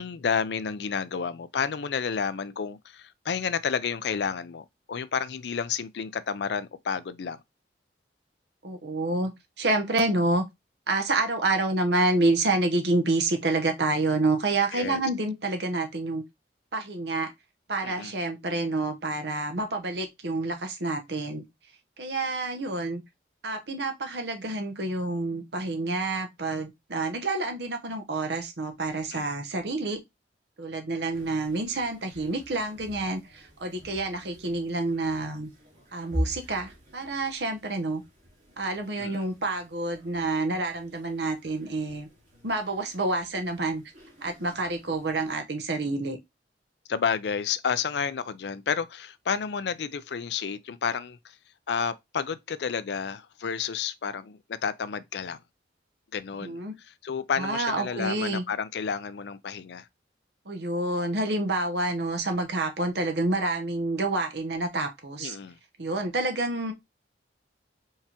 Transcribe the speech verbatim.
Ang dami ng ginagawa mo, paano mo nalalaman kung pahinga na talaga yung kailangan mo o yung parang hindi lang simpleng katamaran o pagod lang? Oo, siyempre 'no, ah, sa araw-araw naman minsan nagiging busy talaga tayo 'no, kaya Yes. kailangan din talaga natin yung pahinga para Mm. siyempre 'no, para mapabalik yung lakas natin. Kaya yun, ah, pinapahalagahan ko yung pahinga 'pag, ah, naglalaan din ako ng oras 'no, para sa sarili. Tulad na lang na minsan tahimik lang ganyan o di kaya nakikinig lang ng, ah, musika para siyempre 'no, Ah, alam mo 'yun, Mm. yung pagod na nararamdaman natin, eh, mabawas-bawasan naman at maka-recover ang ating sarili. Sabagay, s- ah, sang-ayon ako diyan. Pero paano mo nadi-differentiate yung parang, ah, pagod ka talaga versus parang natatamad ka lang, gano'n? Mhm. So, paano mo siya Ah, nalalaman na okey. parang kailangan mo ng pahinga? Oh, 'yun. Halimbawa 'no, sa maghapon talagang maraming gawain na natapos, Mm. 'yun talagang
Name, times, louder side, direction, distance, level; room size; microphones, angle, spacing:
voice 1, 0.0-7.4 14.7-15.0 17.8-18.1 29.1-29.2 39.0-39.3 46.9-51.4 51.7-55.4 56.1-59.9 65.2-65.6, left 6 dB, 65° left, 0.4 m, -31 dB
voice 2, 8.6-10.4 10.9-16.2 16.7-17.3 17.7-21.4 22.0-23.0 23.4-30.0 30.6-35.5 35.9-38.0 38.6-42.1 42.4-43.8 44.2-46.2 56.4-56.7 57.4-58.4 60.5-65.4 65.8-66.7, right 2 dB, 65° right, 0.9 m, -28 dB
sound 1, 31.1-45.4, equal, 45° right, 1.9 m, -42 dB
4.7 x 3.4 x 2.8 m
head